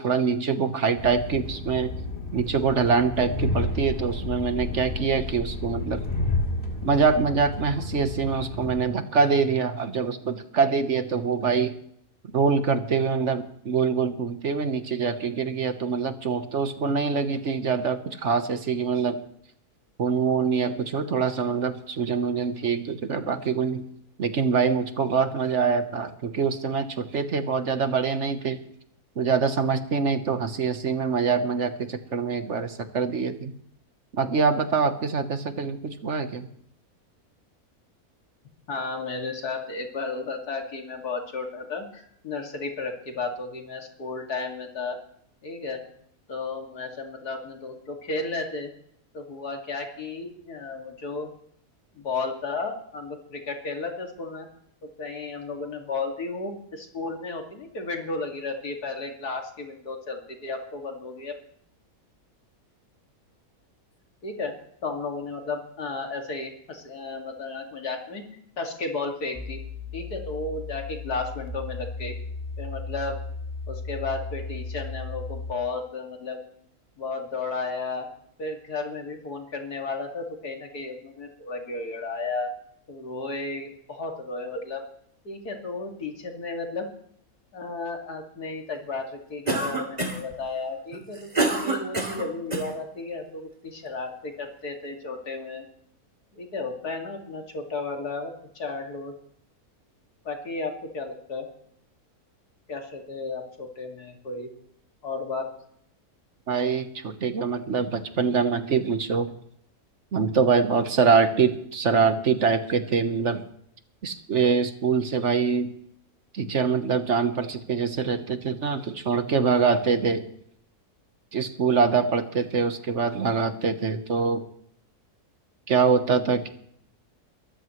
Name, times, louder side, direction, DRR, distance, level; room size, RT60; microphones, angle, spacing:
voice 1, 0.0-1.9 2.3-6.0 6.8-11.8 12.3-19.2 20.0-23.8 24.2-28.6 29.2-33.5 34.1-36.5 106.5-109.3 110.1-113.4 114.0-115.7 116.3-120.2 121.3-124.4 125.7-126.5, right 5 dB, 55° right, 9 dB, 1.4 m, -24 dB
Train, 1.0-8.8, left 2 dB, 45° left, 2.4 m, -31 dB
voice 2, 38.7-45.0 45.4-45.8 46.3-48.7 49.1-51.3 51.9-54.5 55.0-61.3 64.2-64.6 64.8-69.6 69.9-72.1 72.6-73.2 73.7-76.4 77.0-78.1 78.4-82.5 82.9-84.8 85.2-86.9 87.5-95.6 96.3-99.1 100.2-101.5 102.7-104.5 105.0-105.5, left 3 dB, 90° left, 2 dB, 2.8 m, -33 dB
sound 1, 69.3-75.5, left 4 dB, 15° left, 0.7 m, -36 dB
Cough, 89.5-90.3 90.9-92.7, right 2 dB, 25° right, 2.4 m, -27 dB
23.0 x 13.5 x 3.1 m, 0.68 s
omnidirectional pair, 1.6 m